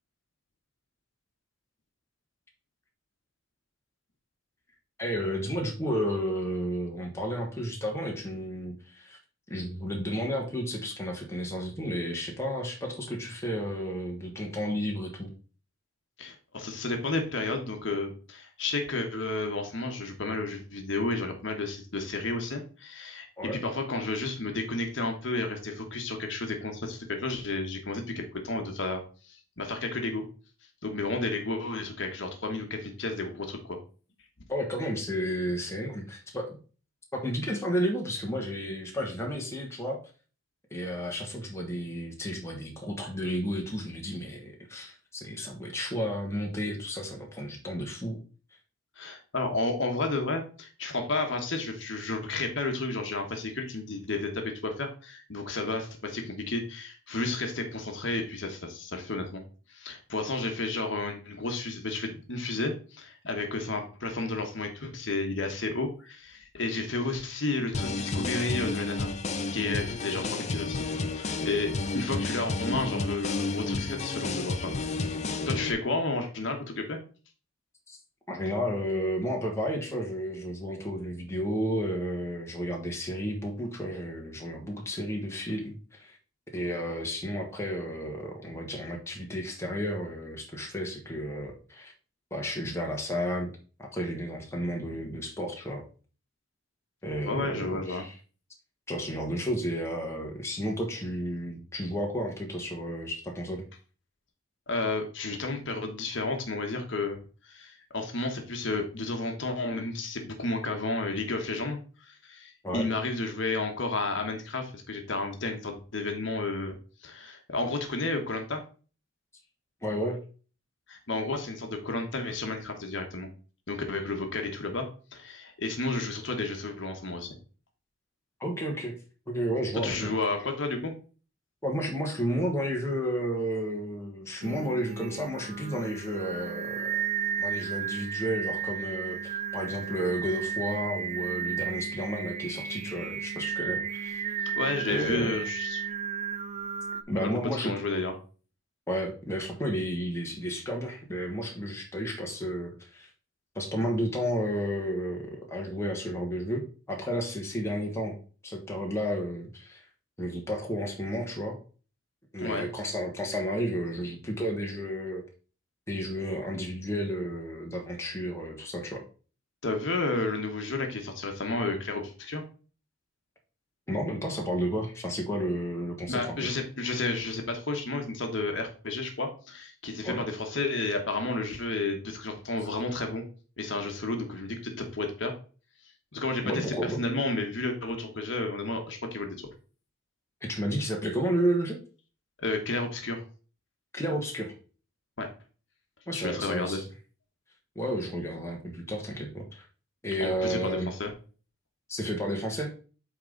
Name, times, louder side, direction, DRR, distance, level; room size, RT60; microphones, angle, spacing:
voice 1, 5.0-9.2 9.5-15.3 23.4-23.6 34.5-36.6 37.1-40.0 40.7-48.2 77.9-78.0 78.3-86.2 86.5-91.9 92.3-93.5 93.8-95.8 97.0-98.1 98.9-103.7 112.6-112.9 119.8-120.2 128.4-128.9 129.3-130.1 131.6-137.0 137.4-144.2 144.9-145.4 147.1-147.7 148.9-153.1 153.5-158.2 158.4-159.8 160.2-161.6 162.3-165.2 165.9-169.0 173.9-176.2 180.0-180.2 186.4-187.0 190.4-191.8 193.9-194.5 196.1-196.8 197.7-199.6 200.0-200.9 201.9-202.7, equal, 15° left, 0 dB, 1.4 m, -32 dB
voice 2, 16.2-30.2 30.8-33.8 49.0-59.4 59.7-69.1 69.5-70.9 71.1-74.7 75.0-77.0 97.2-98.0 104.7-107.2 107.4-116.8 117.0-118.6 120.9-123.3 123.7-127.3 129.8-130.9 144.6-145.8 147.2-148.1 162.4-162.7 169.6-172.4 176.1-183.2 183.6-185.3 186.1-189.5 192.4-193.2 195.2-195.3 196.1-196.8 200.2-201.1, left 3 dB, 65° left, 4 dB, 1.2 m, -32 dB
sound 1, 67.7-75.7, left 3 dB, 35° left, 0.5 m, -31 dB
Singing, 134.4-147.0, right 7 dB, 35° right, 0.4 m, -33 dB
8.5 x 3.7 x 3.9 m, 0.37 s
head